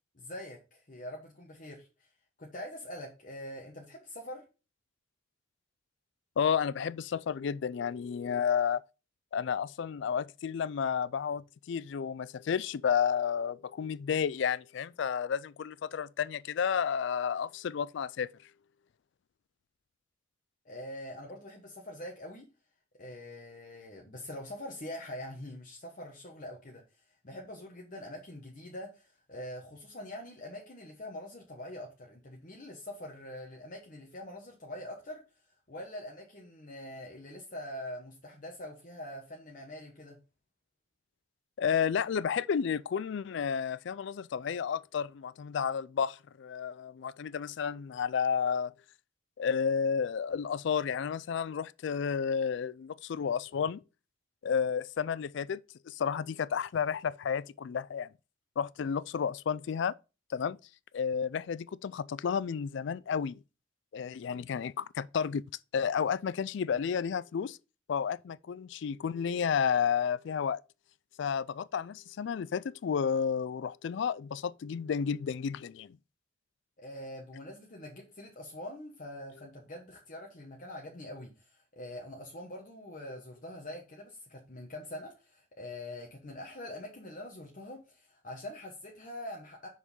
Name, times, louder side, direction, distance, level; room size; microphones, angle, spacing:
voice 1, 0.1-1.9 2.4-4.4 20.6-22.5 23.0-35.2 35.7-40.2 76.8-89.7, left 1 dB, 40° left, 1.1 m, -44 dB
voice 2, 6.4-8.8 9.3-18.3 41.6-48.7 49.4-53.8 54.4-55.6 55.9-58.1 58.6-59.9 60.3-60.6 60.9-63.4 63.9-65.4 65.7-67.6 67.9-70.6 71.2-76.0, left 7 dB, 55° left, 0.3 m, -31 dB
6.1 x 4.9 x 5.3 m
head